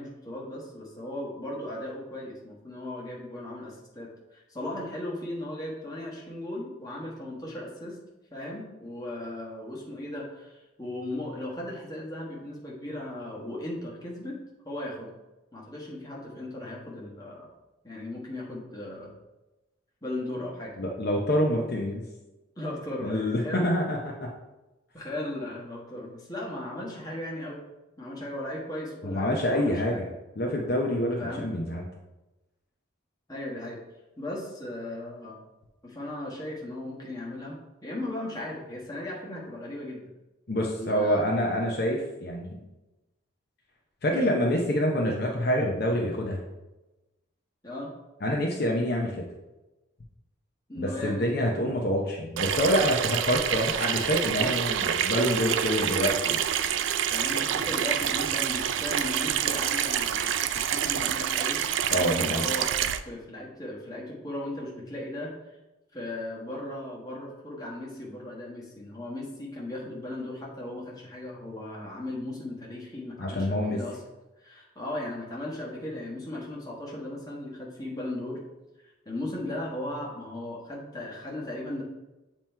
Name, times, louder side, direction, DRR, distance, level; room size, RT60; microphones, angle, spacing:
voice 1, 0.0-8.0 8.3-14.4 14.6-15.1 15.5-17.5 17.8-19.1 20.0-20.8 22.6-23.7 24.9-27.6 28.0-30.0 31.2-31.5 33.3-33.8 34.2-35.3 35.8-40.1 40.5-41.3 44.1-44.3 47.6-47.9 50.7-51.5 54.3-55.0 57.1-61.6 61.9-62.8 63.0-65.5 65.9-74.0 74.4-78.4 78.8-81.8, left 1 dB, 20° left, -4 dB, 1.2 m, -37 dB
voice 2, 20.8-22.0 23.0-24.3 29.0-30.1 30.4-31.8 40.5-42.6 44.0-46.4 48.2-49.3 50.8-56.4 61.9-62.5 73.2-73.8, equal, 50° left, 0 dB, 0.7 m, -26 dB
Water tap faucet / Sink (filling or washing), 52.4-63.0, right 9 dB, 70° right, 0.3 m, -27 dB
7.5 x 3.0 x 4.4 m, 1.0 s
head